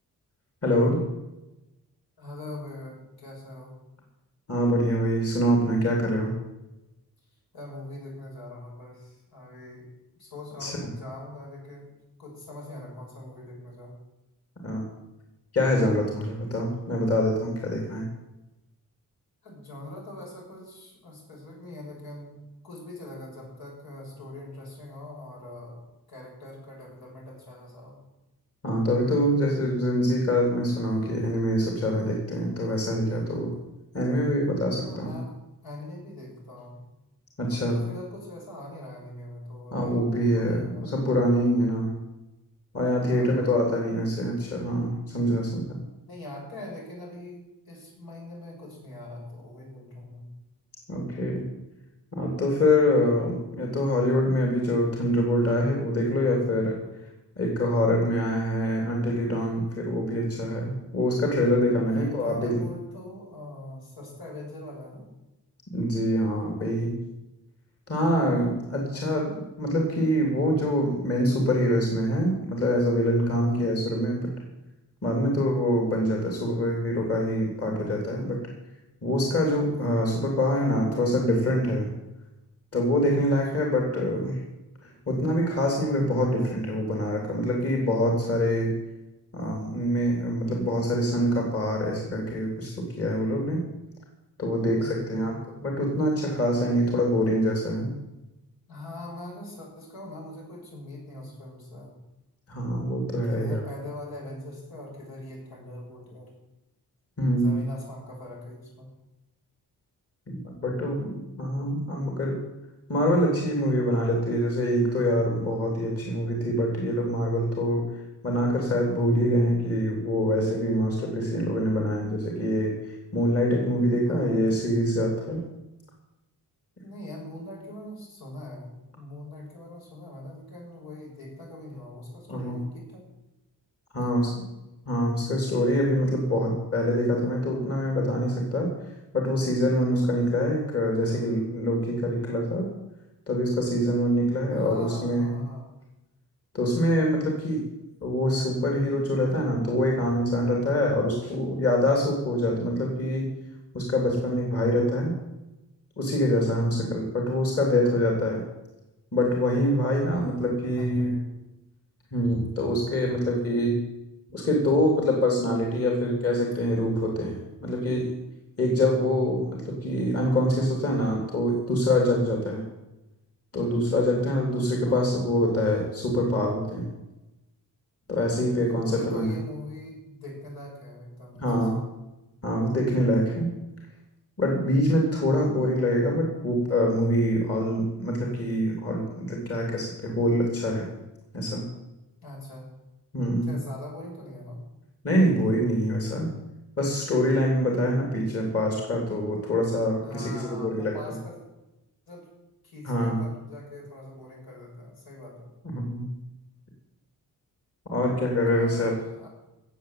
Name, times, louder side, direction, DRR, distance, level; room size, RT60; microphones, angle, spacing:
voice 1, 0.6-1.1 4.5-6.3 10.6-10.7 14.6-14.8 15.5-18.1 28.6-33.5 33.9-35.1 37.4-37.8 39.7-41.9 42.7-45.6 50.9-51.5 52.1-57.1 57.4-62.6 65.7-67.0 67.9-69.3 69.6-74.3 75.0-78.4 79.0-81.9 82.7-84.4 84.8-88.8 89.3-93.6 94.4-95.4 95.6-97.9 102.5-103.6 107.2-107.6 110.3-112.4 112.9-125.4 132.3-132.6 133.9-134.3 134.8-142.7 143.3-145.4 146.5-147.6 148.0-153.3 153.7-155.1 156.0-158.5 159.1-161.1 162.1-163.8 164.3-168.1 168.6-172.6 173.5-176.9 178.1-179.3 181.4-181.8 182.4-183.5 184.4-190.9 191.3-191.6 193.1-193.5 195.0-196.3 196.8-200.9 202.8-203.2 205.6-206.1 207.9-208.9, equal, 40° left, 0 dB, 3.3 m, -25 dB
voice 2, 2.2-3.7 7.5-9.8 10.2-11.9 12.2-14.0 19.4-22.4 22.6-25.8 26.1-28.0 34.8-35.4 35.6-36.8 37.5-40.9 43.0-43.5 46.1-50.3 61.8-65.1 67.9-68.4 68.9-69.0 73.5-73.7 83.3-83.7 94.5-95.3 98.7-101.9 103.2-106.3 107.4-108.9 124.0-124.3 126.8-133.0 134.0-134.4 141.1-141.4 144.5-145.8 157.7-158.0 160.8-161.3 174.8-175.3 178.7-181.8 192.2-192.7 193.4-194.6 200.0-201.4 202.1-202.3 202.6-205.5 208.5-209.3, left 1 dB, 75° left, -2 dB, 7.0 m, -42 dB
18.0 x 7.8 x 7.9 m, 0.98 s
wide cardioid pair, 135°, 36 cm